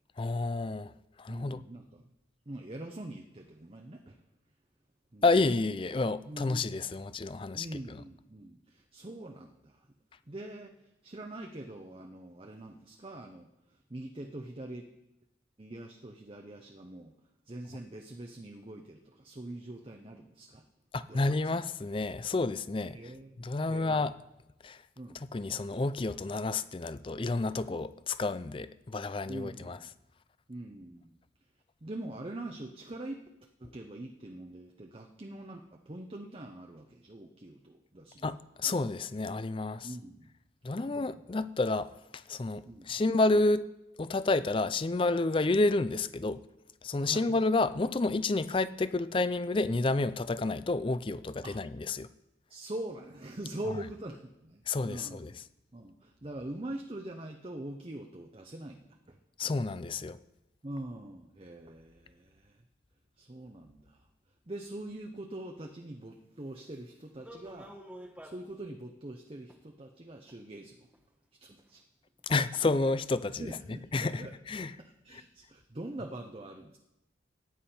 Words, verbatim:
ああ、なるほど。なんか、うん、偉そうに言っててごめんね。うん、あ、いえいえいえ、うん、楽しいですよ、もちろん話聞くの。うんうん、そうなんだ。で、知らないけど、あの、あれなんですか、あの、右手と左、右足と左足がもう全然別々に動いてるとか、そういう状態になるんですか？あ、なりますね。そうですね。えドラムえはー、うん。特にその大きい音鳴らすってなるといろんなとこ使うんでバラバラに動いてうん。ます。うん。でもあれなんでしょ、力いっぱい吹けばいいっていうもんでって、楽器のなんかポイントみたいなのがあるわけでしょ、大きい音を出すのあ、に。そうですね、あります。うん。ドラムだったら、そのうん。シンバルを叩いたらシンバルが揺れるんですけど、そのシはい。ンバルが元の位置に帰ってくるタイミングでに打目を叩かないと大きい音が出ないんですよ。そうなんだ。そういうはい。ことなんだね。そうです、そうです。うん。うん。だから上手い人じゃないと大きい音を出せないんだ。そうなんですよ。うん。へえ。そうなんだ。で、そういうことたちに没頭してる人たちが、そういうことに没頭してる人たちがシューゲイズの人たち。その人たちですね。どんなバンドあるんですか？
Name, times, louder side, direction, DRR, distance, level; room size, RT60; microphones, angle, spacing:
voice 1, 0.2-0.9 1.2-1.6 5.2-8.0 20.9-23.0 23.4-24.1 24.6-24.8 25.3-29.8 38.2-39.9 40.6-43.6 44.0-46.4 46.8-52.1 54.7-55.3 59.4-60.2 72.2-73.4 73.9-74.7, left 3 dB, 25° left, 15 dB, 0.4 m, -30 dB
voice 2, 1.3-2.1 2.5-4.2 5.1-5.2 6.2-6.7 7.5-9.9 10.3-14.9 15.6-17.1 17.5-20.6 21.1-21.4 22.8-24.1 25.0-25.2 29.3-29.9 30.5-31.2 31.8-33.2 33.6-38.3 39.8-40.3 40.9-41.2 42.7-42.9 47.0-47.3 51.4-51.6 52.5-54.6 54.9-55.3 55.7-59.2 60.6-62.6 63.2-64.1 64.5-67.8 68.2-70.9 71.4-71.8 73.4-74.3 74.8-76.8, right 1 dB, 30° right, 3 dB, 0.7 m, -43 dB
sound 1, 67.2-68.5 69.5-69.6 70.3-70.4 70.8-71.0 71.5-71.6 72.2-72.3 72.6-72.7, equal, 5° right, 1.1 m, -48 dB
15.0 x 9.5 x 4.4 m, 0.90 s
head